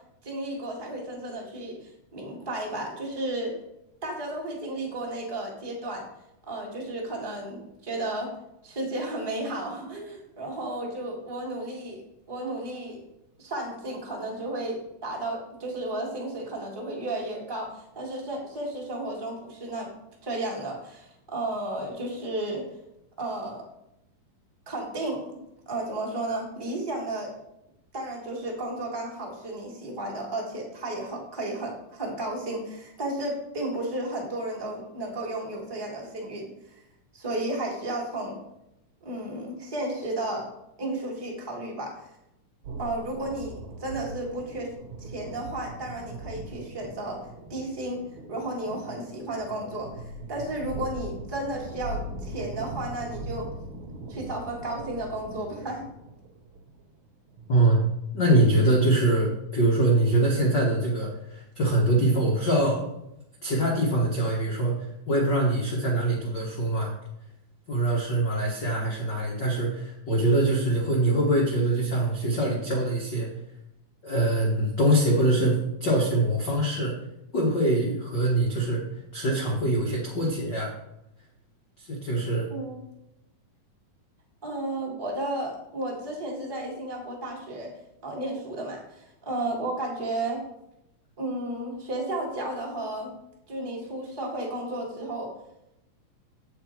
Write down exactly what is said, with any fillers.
经历过才会真正的去明白吧，就是大家都会经历过那个阶段，呃，就是可能觉得世界很美好，然后就我努力，我努力上进，可能就会达到，就是我的薪水可能就会越来越高，但是现现实生活中不是那这样的，呃，就是呃，肯定，呃，怎么说呢？理想的。当然就是工作刚好是你喜欢的，而且他也很可以很很高兴，但是并不是很多人都能够拥有这样的幸运，所以还是要从嗯现实的因素去考虑吧。呃，如果你真的是不缺钱的话，当然你可以去选择低薪，然后你有很喜欢的工作。但是如果你真的需要钱的话，那你就去找份高薪的工作吧。嗯，那你觉得就是，比如说，你觉得现在的这个，就很多地方，我不知道其他地方的教育，比如说，我也不知道你是在哪里读的书嘛，不知道是马来西亚还是哪里，但是我觉得就是会，你会不会觉得，就像学校里教的一些呃东西，或者是教学模方式，会不会和你就是职场会有一些脱节呀？是就是，嗯。呃，我的我之前是在新加坡大学呃念书的嘛，呃，我感觉，嗯，学校教的和就是你出社会工作之后，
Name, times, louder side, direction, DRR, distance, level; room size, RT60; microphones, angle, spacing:
voice 1, 0.2-3.5 4.0-6.1 6.5-8.3 8.6-12.0 12.3-13.0 13.4-19.9 20.2-22.7 23.2-23.6 24.6-25.3 25.6-27.3 27.9-36.8 37.1-38.4 39.0-40.5 40.8-42.1 42.8-44.7 45.0-47.2 47.5-48.0 48.3-53.5 54.1-55.8 82.5-82.8 84.4-87.7 88.0-90.4 91.2-93.1 93.5-95.3, right 1 dB, 15° right, -2 dB, 0.8 m, -33 dB
sound 1, 42.6-58.8, right 2 dB, 65° right, 1.8 m, -40 dB
voice 2, 57.5-57.8 58.1-62.8 63.4-64.7 65.1-66.9 67.7-73.3 74.0-77.0 77.3-78.8 79.1-80.7 81.8-82.5, right 1 dB, 80° left, -3 dB, 0.9 m, -23 dB
8.2 x 6.6 x 4.5 m, 0.85 s
omnidirectional pair, 4.3 m